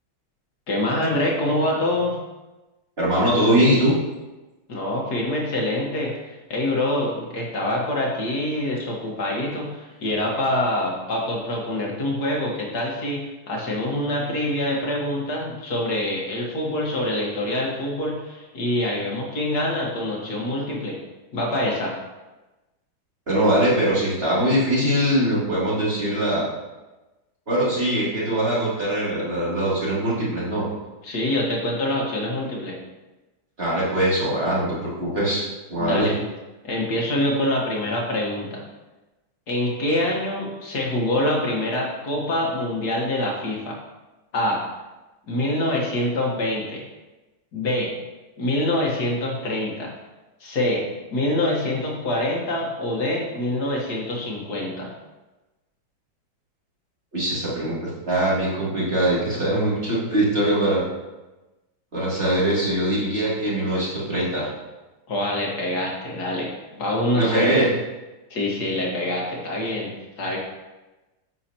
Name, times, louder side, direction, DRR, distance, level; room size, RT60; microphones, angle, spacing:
voice 1, 0.7-2.2 4.7-13.2 13.5-21.0 21.3-21.9 31.0-32.8 35.8-36.2 36.6-38.6 39.5-43.8 44.3-44.6 45.3-46.8 47.5-47.9 48.4-49.9 50.4-50.9 51.1-54.9 65.1-66.5 66.8-67.6 68.3-70.4, left 1 dB, 55° left, -2 dB, 2.0 m, -25 dB
voice 2, 3.0-3.9 23.3-26.5 27.5-30.6 33.6-36.1 57.1-60.8 61.9-64.5 67.1-67.7, right 1 dB, 30° right, -8 dB, 3.1 m, -22 dB
9.8 x 7.6 x 2.9 m, 1.1 s
omnidirectional pair, 2.2 m